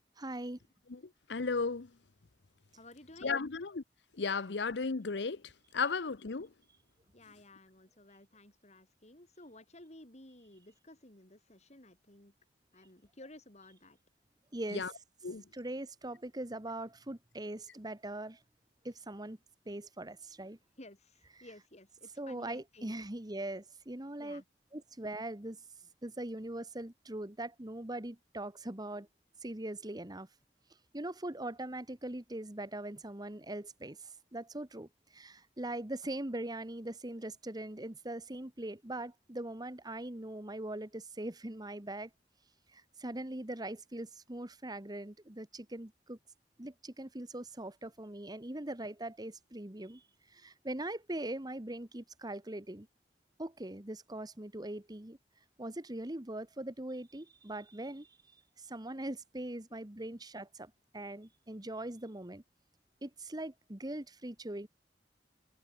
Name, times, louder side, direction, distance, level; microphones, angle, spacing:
voice 1, 0.2-0.6 14.5-14.8 15.5-18.4 18.8-19.4 19.6-20.6 22.2-24.4 24.7-25.6 26.0-29.1 29.4-30.3 30.9-42.1 42.7-46.2 46.6-50.0 50.3-52.9 53.4-55.2 55.6-58.2 58.6-62.4 63.0-64.7, right 1 dB, 25° right, 1.5 m, -41 dB
voice 2, 1.3-1.9 3.2-3.8 4.1-6.5 14.7-14.9 15.2-15.5, left 4 dB, 80° left, 0.8 m, -34 dB
voice 3, 2.8-3.5 7.1-12.3 12.7-14.0 20.8-22.9 24.2-24.4, left 1 dB, 40° left, 5.5 m, -55 dB
head